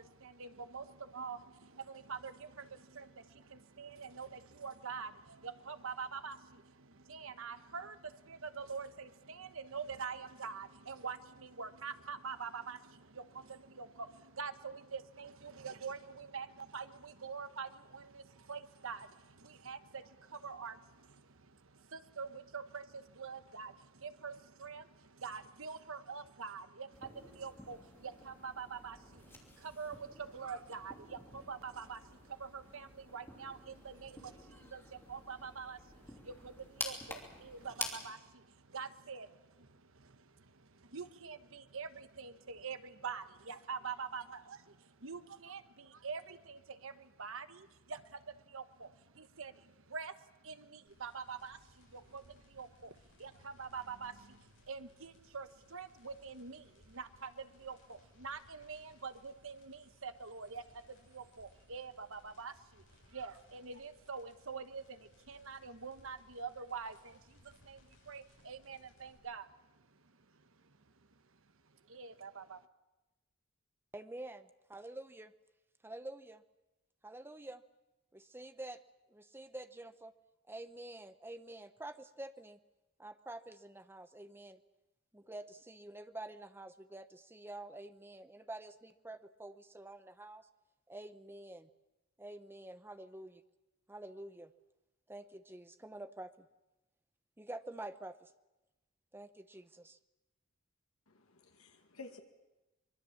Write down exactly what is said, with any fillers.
understanding, but most of all, Heavenly Father, give her the strength that she can stand and know that you are God. And I heard the Spirit of the Lord say, stand and know that I am God and watch me work. God, so we just thank you, we adore you, we magnify you, we glorify you in this place, God. We ask that you cover our sister with your precious blood, God. Give her strength, God. Build her up, God. Cover her with your blood, God. Cover her family right now in the name of Jesus. God said, you can't be everything to everybody. You can't be everything to everybody. He said, rest in me. And get your strength within me. Not in man, but within me, said the Lord. Yes, and it is so, and so it is, and it cannot and will not be otherwise. In Jesus' name we pray. Amen, and thank God. Yeah, bye, bye, bye. Amen. Hallelujah. Hallelujah. Hallelujah. Receive that. Receive that, Jennifer. Amen. Amen. Prophet Stephanie, our prophet is in the house. Amen. We're glad to see you. And everybody in the house, we're glad to see y'all. Amen. Anybody else need prayer before we salon the house? Amen. Amen. Hallelujah. Hallelujah. Thank you, Jesus. Come on up, prophet. You got the mic, prophet. Thank you, Jesus.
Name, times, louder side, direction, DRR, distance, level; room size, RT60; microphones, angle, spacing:
voice 1, 0.0-72.7, right 5 dB, 65° right, 10 dB, 1.2 m, -46 dB
sound 1, 26.9-37.9, left 2 dB, 10° left, 3.1 m, -49 dB
sound 2, 50.9-69.2, left 1 dB, 60° left, 7.3 m, -66 dB
voice 2, 73.9-75.3 75.8-76.4 77.0-77.6 78.1-78.8 79.1-80.1 80.5-82.6 83.0-84.6 85.1-90.5 90.9-91.7 92.2-93.4 93.9-94.5 95.1-96.5 97.4-98.3 99.1-100.0, right 1 dB, 10° right, 10 dB, 0.8 m, -48 dB
voice 3, 101.1-102.2, left 3 dB, 80° left, 3 dB, 2.2 m, -52 dB
24.5 x 22.5 x 7.3 m, 1.0 s
head